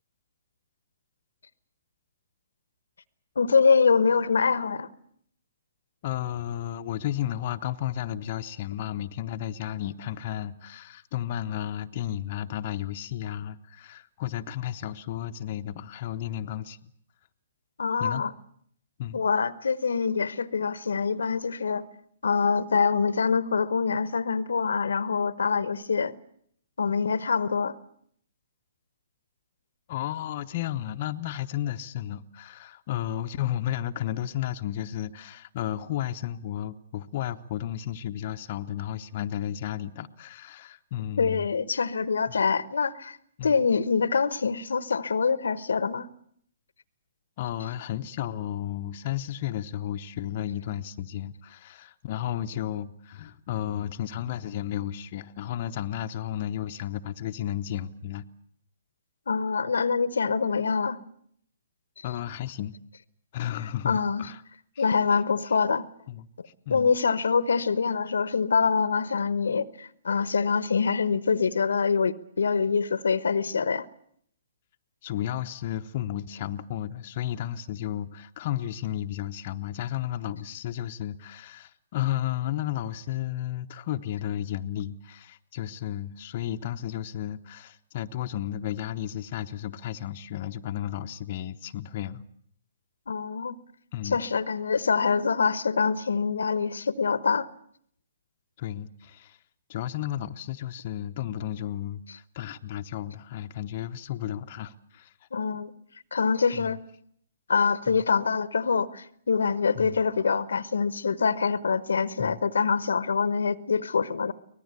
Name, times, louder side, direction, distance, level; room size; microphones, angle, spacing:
voice 1, 3.4-4.9 17.8-18.3 19.1-21.9 22.2-26.1 26.8-27.8 41.2-43.2 43.4-46.1 59.3-61.0 63.8-64.3 64.8-65.8 66.7-73.8 93.1-93.6 94.0-97.5 105.3-105.7 106.1-106.8 107.5-114.3, left 5 dB, 80° left, 1.1 m, -25 dB
voice 2, 6.0-16.9 18.0-18.2 19.0-19.2 29.9-41.5 43.4-43.6 47.4-58.2 62.0-62.7 63.3-64.4 64.7-64.8 66.1-66.3 66.7-66.9 75.0-92.2 93.9-94.2 98.6-99.4 99.7-105.1 106.5-106.8 107.9-108.0 109.7-110.0 112.2-112.4, left 11 dB, 45° left, 0.9 m, -33 dB
24.5 x 19.0 x 8.2 m
hypercardioid pair, 130°, 0 cm